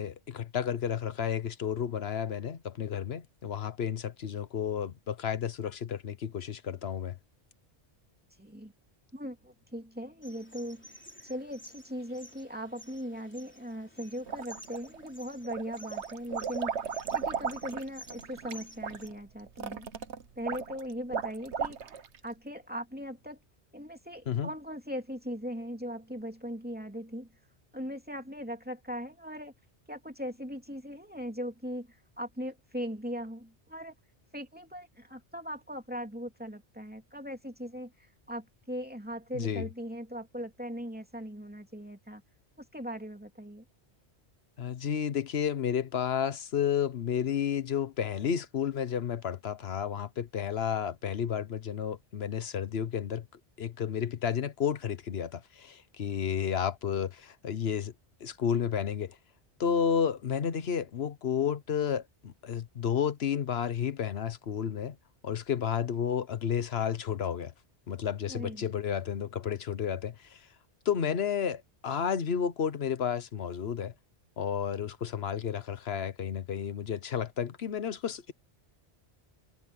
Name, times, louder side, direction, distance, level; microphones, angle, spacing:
voice 1, 0.0-7.2 24.3-24.5 39.3-39.6 44.6-53.3 53.6-57.9 58.2-59.2 59.6-65.0 65.2-67.5 67.9-70.4 70.8-73.9 74.4-78.3, left 8 dB, 65° left, 1.2 m, -31 dB
voice 2, 8.4-8.7 9.1-19.9 20.4-21.9 22.2-23.4 23.7-27.3 27.7-29.5 29.9-33.9 34.3-42.2 42.6-43.6 68.2-68.7, equal, 10° right, 2.8 m, -39 dB
sound 1, 10.2-19.1, equal, 10° left, 3.0 m, -53 dB
sound 2, 14.3-15.1 15.4-22.2, right 6 dB, 85° right, 1.4 m, -35 dB
omnidirectional pair, 1.1 m